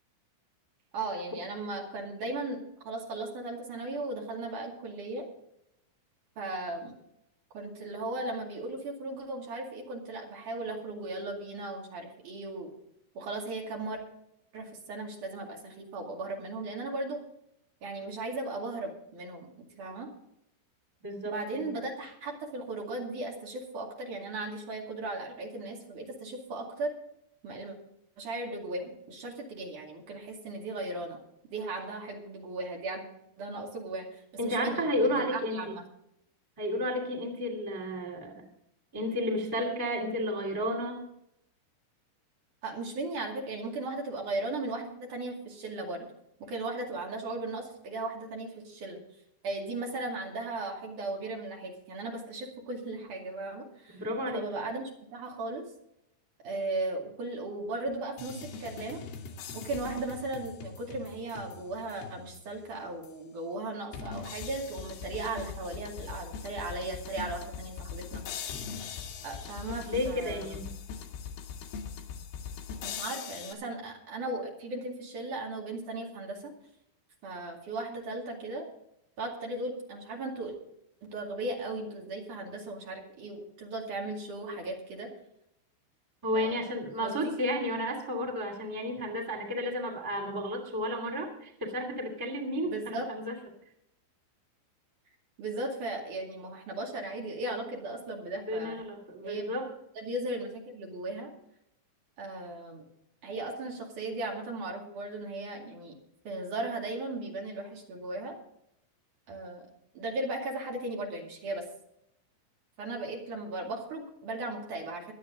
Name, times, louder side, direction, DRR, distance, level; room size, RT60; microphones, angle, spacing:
voice 1, 0.9-5.2 6.4-6.9 7.5-12.7 13.1-14.0 14.5-17.2 17.8-19.5 19.8-20.1 21.2-26.9 27.4-27.8 28.2-31.2 31.5-33.0 33.4-35.8 42.6-46.1 46.4-49.0 49.4-54.0 54.3-55.6 56.4-59.0 59.5-68.2 69.2-70.6 72.8-76.5 77.2-78.6 79.2-80.5 81.0-85.1 86.3-86.6 87.0-87.2 92.6-93.1 95.4-98.8 99.2-99.5 99.9-101.3 102.2-102.8 103.2-106.0 106.2-108.4 109.3-109.7 109.9-111.6 112.8-115.1, right 2 dB, 45° right, 0 dB, 3.2 m, -37 dB
voice 2, 21.0-21.7 34.4-35.7 36.6-38.5 38.9-41.1 53.9-54.5 69.8-70.6 86.2-93.3 98.5-99.7, equal, 15° right, 0 dB, 0.7 m, -32 dB
sound 1, 58.2-62.6 63.0-63.1 63.9-73.5, left 6 dB, 75° left, 4.3 m, -41 dB
23.5 x 8.5 x 3.8 m, 0.77 s
omnidirectional pair, 5.7 m